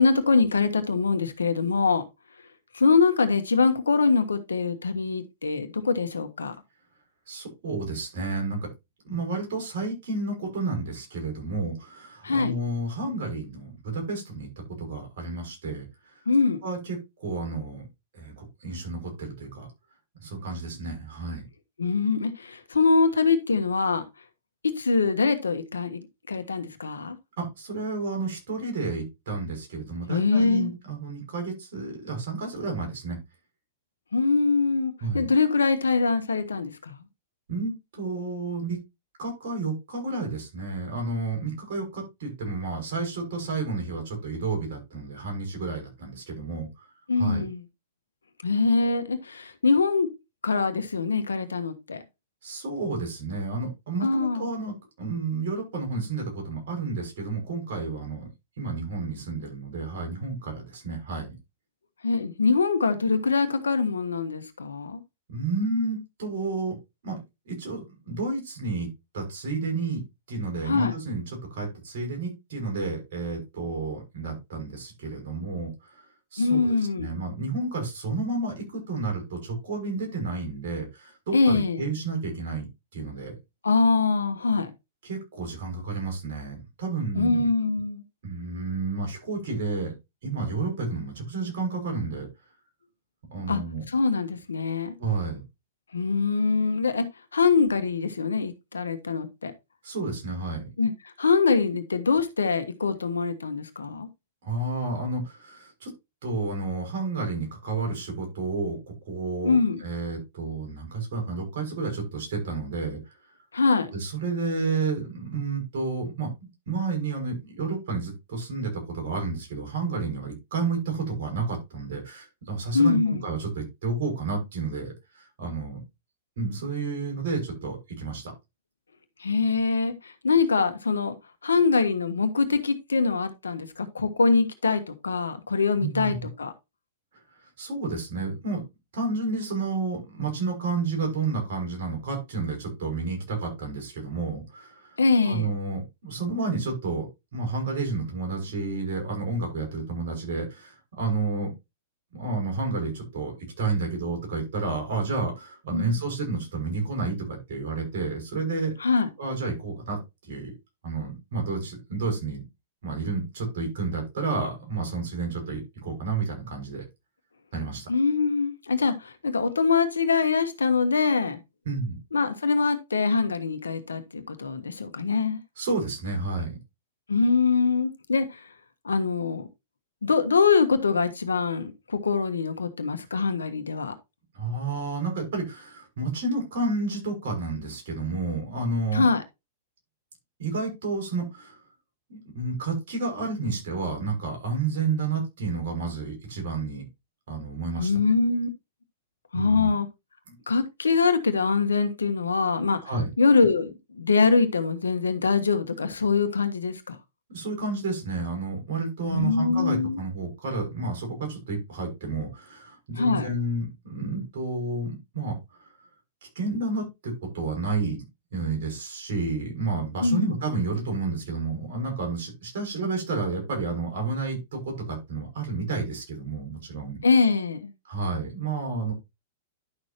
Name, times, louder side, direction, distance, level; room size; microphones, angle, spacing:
voice 1, 0.0-2.0 2.7-6.6 12.2-12.5 16.3-16.6 21.8-24.0 24.6-27.2 30.1-30.7 34.1-37.0 47.1-47.6 48.4-50.1 50.4-52.0 54.0-54.5 62.0-65.0 70.6-70.9 76.4-77.1 81.3-81.9 83.6-84.7 87.1-88.0 93.5-93.6 93.9-94.9 95.9-97.1 97.3-99.5 100.8-100.9 101.2-104.1 109.4-109.8 113.5-113.9 122.7-123.2 129.2-131.1 131.4-136.5 145.0-145.5 155.7-156.0 158.8-159.1 167.9-171.4 172.1-175.4 177.1-178.4 178.8-179.5 180.0-183.9 188.9-189.2 197.8-198.5 199.3-199.9 200.5-202.8 203.2-203.7 204.0-207.0 209.1-210.0 213.0-213.3 220.0-220.3 227.0-227.7, left 4 dB, 90° left, 1.3 m, -23 dB
voice 2, 7.3-8.7 9.0-15.9 16.6-17.8 18.1-19.7 20.2-21.5 27.4-33.2 35.0-35.3 37.5-38.8 39.2-46.7 47.2-47.5 52.4-58.3 58.6-61.4 65.3-66.8 67.0-67.2 67.5-70.0 70.3-76.0 76.3-83.3 85.0-87.5 88.2-89.9 90.2-92.3 93.3-93.8 95.0-95.4 99.8-100.7 104.4-105.9 106.2-108.8 109.0-113.0 113.9-124.9 125.4-125.8 126.4-128.3 135.8-136.2 137.6-138.6 138.9-144.7 145.2-147.1 147.3-151.5 152.1-158.7 159.2-160.0 160.3-160.5 160.8-162.4 162.8-166.8 167.5-167.8 171.7-172.0 175.6-176.6 184.3-189.1 190.4-191.6 192.1-196.9 197.3-198.0 199.3-199.7 200.3-200.4 202.8-203.1 207.3-215.3 216.3-218.0 218.3-227.0 227.9-228.9, right 3 dB, 65° right, 6.1 m, -31 dB
11.0 x 6.5 x 3.0 m
hypercardioid pair, 110°, 0 cm